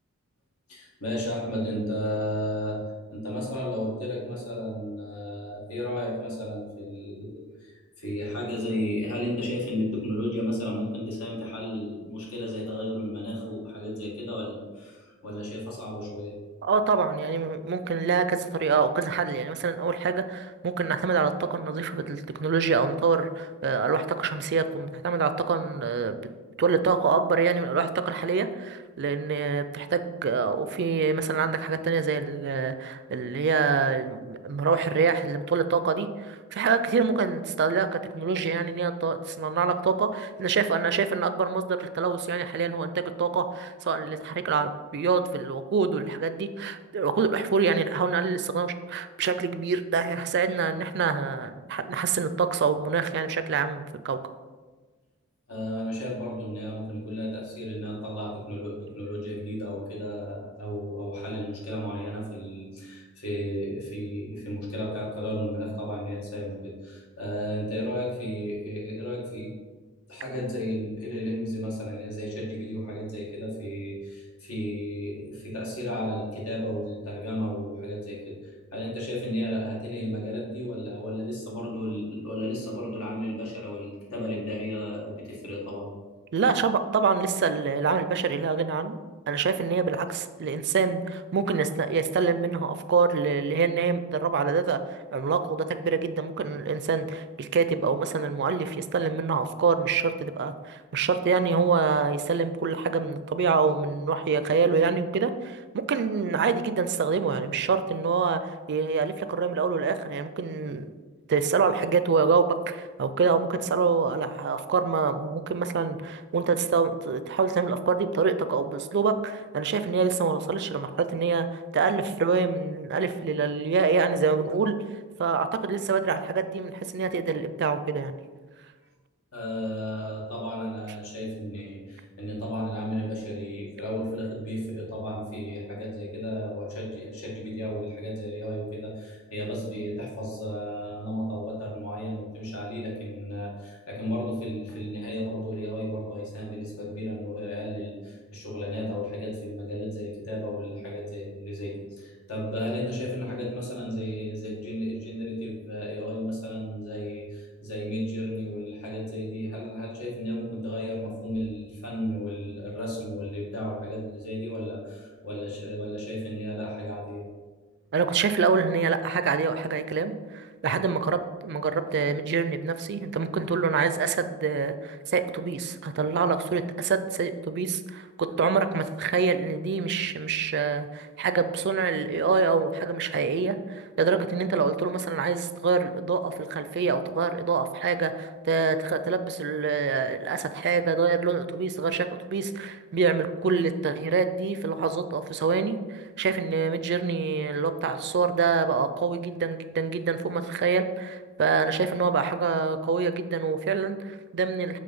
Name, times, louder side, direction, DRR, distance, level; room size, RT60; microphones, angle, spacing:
voice 1, 0.7-2.8 3.1-16.4 55.5-69.5 70.1-85.9 129.3-167.3, equal, 90° left, -3 dB, 1.9 m, -33 dB
voice 2, 16.6-26.3 26.6-54.2 86.3-89.0 89.3-110.9 111.3-121.5 121.7-124.8 125.2-128.2 167.9-204.8, right 5 dB, 50° right, 11 dB, 0.4 m, -26 dB
6.8 x 3.3 x 5.4 m, 1.3 s
head